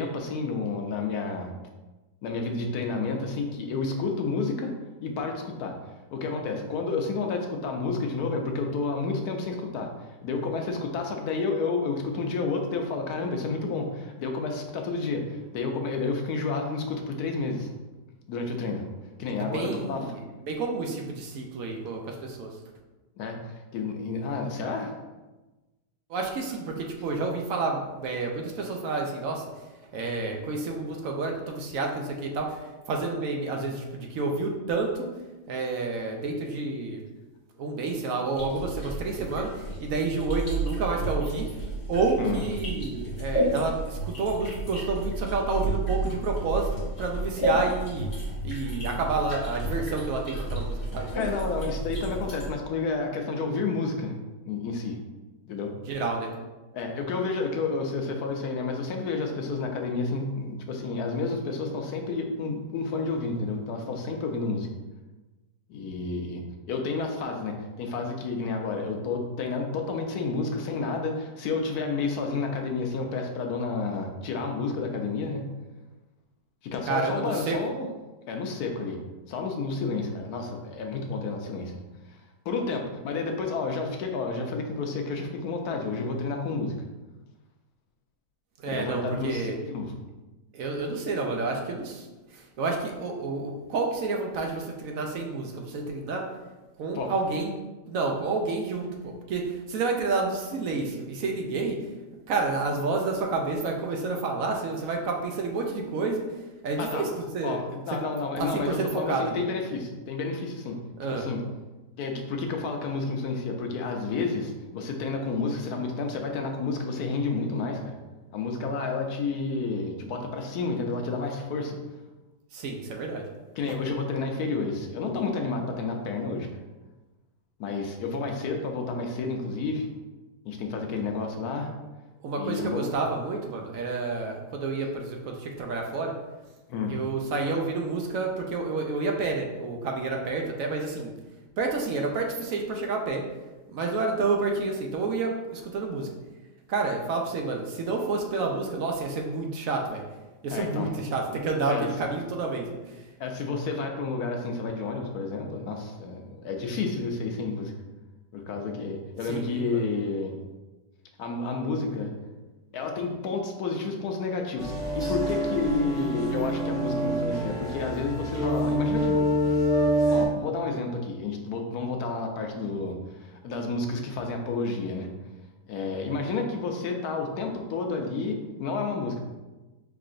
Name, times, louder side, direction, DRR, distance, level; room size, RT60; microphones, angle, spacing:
voice 1, 0.0-1.5 2.2-4.7 5.0-5.8 6.1-9.9 10.2-17.7 18.3-18.8 19.2-20.0 23.2-24.9 33.6-33.7 42.2-42.4 51.1-54.1 54.4-55.0 55.5-55.7 56.7-64.7 65.7-66.4 66.7-75.5 76.6-77.9 78.3-79.0 79.3-81.8 82.5-86.8 88.6-89.9 96.9-97.1 106.8-107.1 107.4-111.4 112.0-118.0 118.3-121.8 123.6-126.5 127.6-129.9 130.4-131.7 132.4-132.8 136.7-136.9 150.5-150.9 151.6-151.9 153.2-157.7 158.3-160.4 161.2-162.1 162.7-169.3 170.1-175.1 175.7-179.2, left 4 dB, 75° left, 3 dB, 1.1 m, -30 dB
voice 2, 19.4-20.2 20.5-22.6 26.1-29.4 29.9-35.1 35.5-37.0 37.6-41.5 41.9-48.1 48.4-51.1 55.9-56.3 76.9-77.6 88.6-89.5 90.5-96.3 96.8-97.6 97.9-101.8 102.3-106.2 106.6-107.6 107.9-108.0 108.4-109.4 111.0-111.3 122.5-123.3 132.2-136.1 136.9-141.1 141.6-143.2 143.7-146.1 146.7-150.0 150.4-152.9 159.2-159.8, right 3 dB, 65° right, 2 dB, 0.9 m, -29 dB
sound 1, 38.3-52.5, right 2 dB, 40° left, 1.5 m, -31 dB
sound 2, 164.6-170.2, equal, 5° left, 0.4 m, -26 dB
4.9 x 3.6 x 2.5 m, 1.1 s
omnidirectional pair, 1.7 m